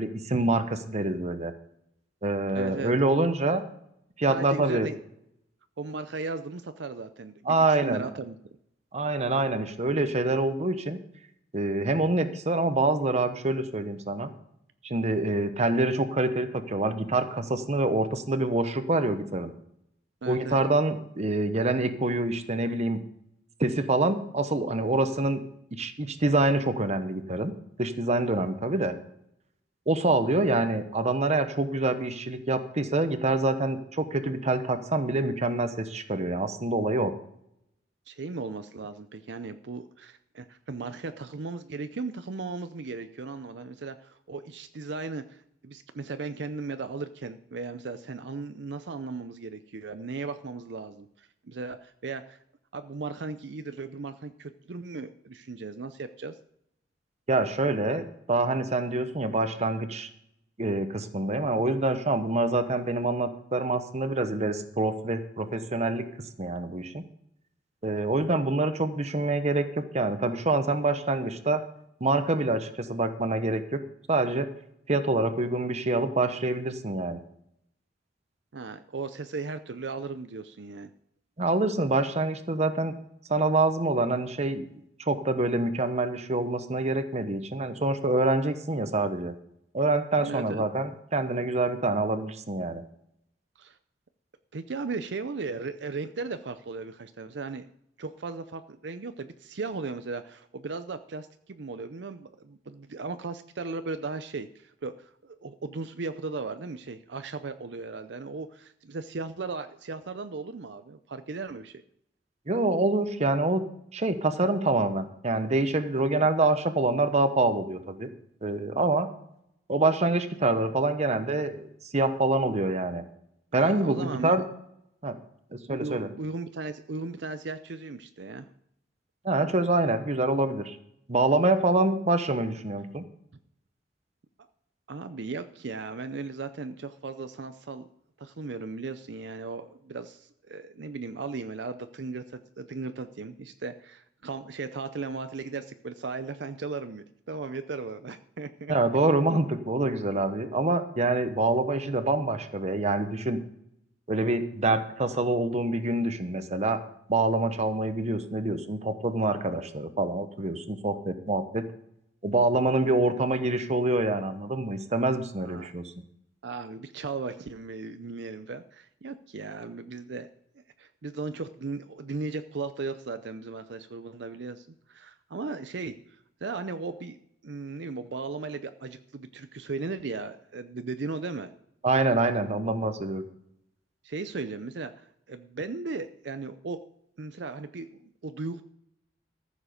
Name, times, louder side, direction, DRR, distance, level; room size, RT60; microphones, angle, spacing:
voice 1, 0.0-1.5 2.2-3.6 4.2-4.9 7.4-8.1 8.9-11.0 11.5-14.3 14.8-19.5 20.3-23.0 23.6-25.4 25.7-27.5 27.8-28.9 29.9-37.1 57.3-60.1 60.6-66.0 66.4-67.0 67.8-71.6 72.0-73.8 74.1-74.5 74.9-77.2 81.4-82.9 83.3-84.7 85.0-89.3 89.7-92.8 112.5-113.7 113.9-118.1 118.4-119.1 119.7-121.7 121.9-123.0 123.5-124.4 125.0-125.2 125.5-126.1 129.2-130.8 131.1-133.0 148.7-153.4 154.1-156.8 157.1-161.7 162.2-165.9 181.8-183.2, right 2 dB, 35° right, 10 dB, 1.0 m, -26 dB
voice 2, 2.5-2.9 4.3-4.9 5.8-8.4 20.2-20.6 38.1-52.4 52.7-56.4 78.5-80.9 90.2-90.6 93.6-93.8 94.5-97.7 98.0-111.8 116.0-116.3 123.5-124.4 125.7-128.5 134.4-134.5 134.9-137.9 138.2-148.7 165.4-165.7 166.4-170.3 170.8-177.2 177.4-181.5 184.0-186.8 187.2-188.6, right 4 dB, 70° right, 10 dB, 0.6 m, -36 dB
14.0 x 7.3 x 5.2 m, 0.73 s
head